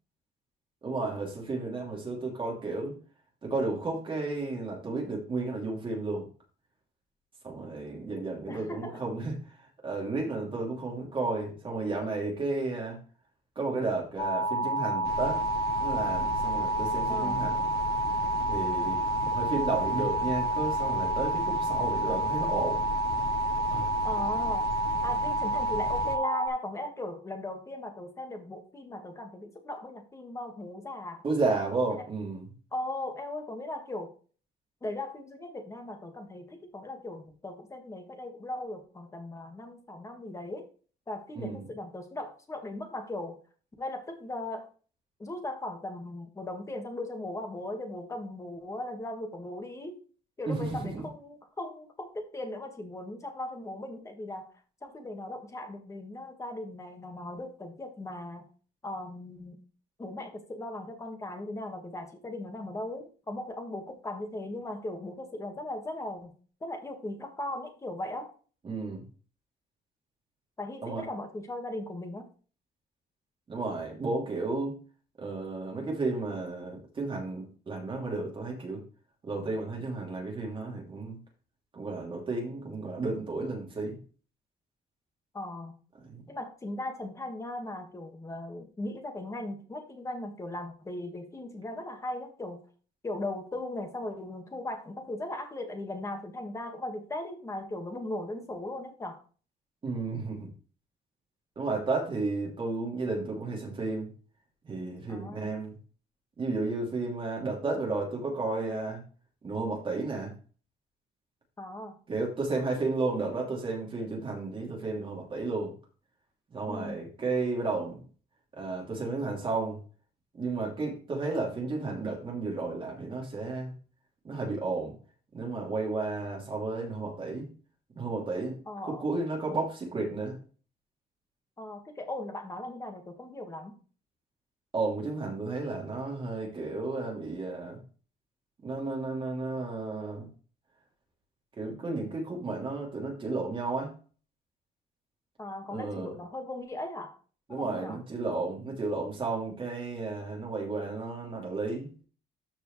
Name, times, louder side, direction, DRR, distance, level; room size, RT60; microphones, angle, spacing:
voice 1, 0.8-3.0 3.4-6.3 7.4-9.3 9.8-13.0 13.6-15.4 15.8-17.7 18.5-22.8 23.7-23.9 31.2-32.4 41.4-41.6 50.5-51.0 68.6-69.0 70.8-71.0 73.5-74.8 75.2-78.8 79.2-81.2 81.7-84.0 86.0-86.2 99.8-100.5 101.6-104.1 104.6-105.8 106.4-109.0 109.4-110.3 112.1-115.7 116.5-118.0 118.6-119.8 120.4-123.7 124.2-124.9 125.3-127.5 127.9-128.6 128.8-130.4 134.7-137.8 138.6-140.3 141.6-143.9 145.7-146.1 147.5-151.9, right 3 dB, 30° right, -1 dB, 2.9 m, -32 dB
voice 2, 8.5-9.0 17.1-17.4 24.0-24.7 25.0-31.2 31.9-32.0 32.7-34.1 34.8-40.6 41.1-43.4 43.8-44.7 45.2-50.0 50.4-54.5 54.8-58.4 58.8-59.6 60.0-66.3 66.6-68.3 70.6-72.3 85.3-85.8 86.3-92.6 93.0-99.2 105.1-105.5 111.6-112.0 116.7-117.0 128.7-129.0 131.6-133.8 145.4-147.1 147.5-148.0, left 1 dB, 20° left, 4 dB, 1.8 m, -38 dB
sound 1, 14.2-26.5, right 1 dB, 40° left, 1.5 m, -29 dB
sound 2, 15.0-26.2, left 4 dB, 65° left, 1.1 m, -40 dB
13.0 x 4.9 x 3.2 m, 0.38 s
cardioid pair, 160°, 17 cm